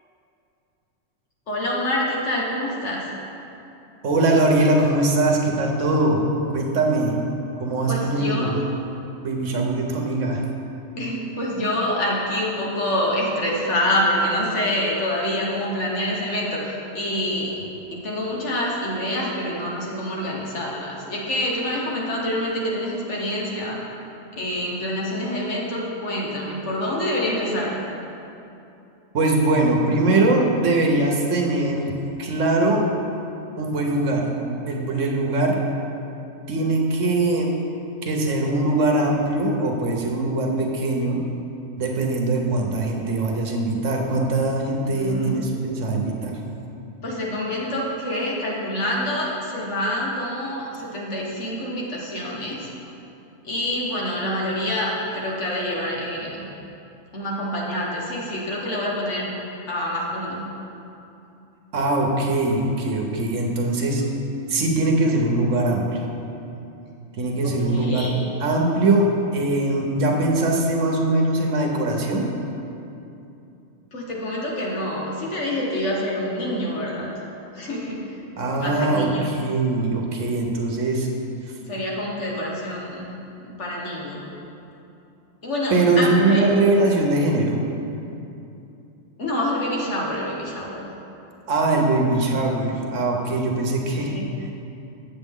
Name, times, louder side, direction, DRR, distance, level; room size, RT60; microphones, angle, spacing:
voice 1, 1.5-3.1 7.9-8.5 11.0-17.5 17.9-23.8 24.4-27.8 44.9-45.4 47.0-52.7 53.4-56.5 57.1-59.3 59.7-60.5 67.4-68.1 73.9-77.1 77.5-78.2 78.6-79.3 81.6-83.1 83.4-84.2 85.4-86.5 89.2-90.9 94.1-94.3, left 1 dB, 60° left, -4 dB, 1.5 m, -26 dB
voice 2, 4.0-6.2 6.5-7.1 7.6-8.5 9.2-10.4 29.1-31.9 32.2-32.8 33.6-35.6 36.5-37.5 38.0-41.2 41.8-46.4 61.7-64.0 64.5-66.0 67.2-68.1 68.4-72.3 78.4-81.1 85.7-87.6 91.5-94.1, right 2 dB, 65° right, 0 dB, 1.2 m, -21 dB
7.9 x 7.5 x 3.6 m, 2.8 s
omnidirectional pair, 1.4 m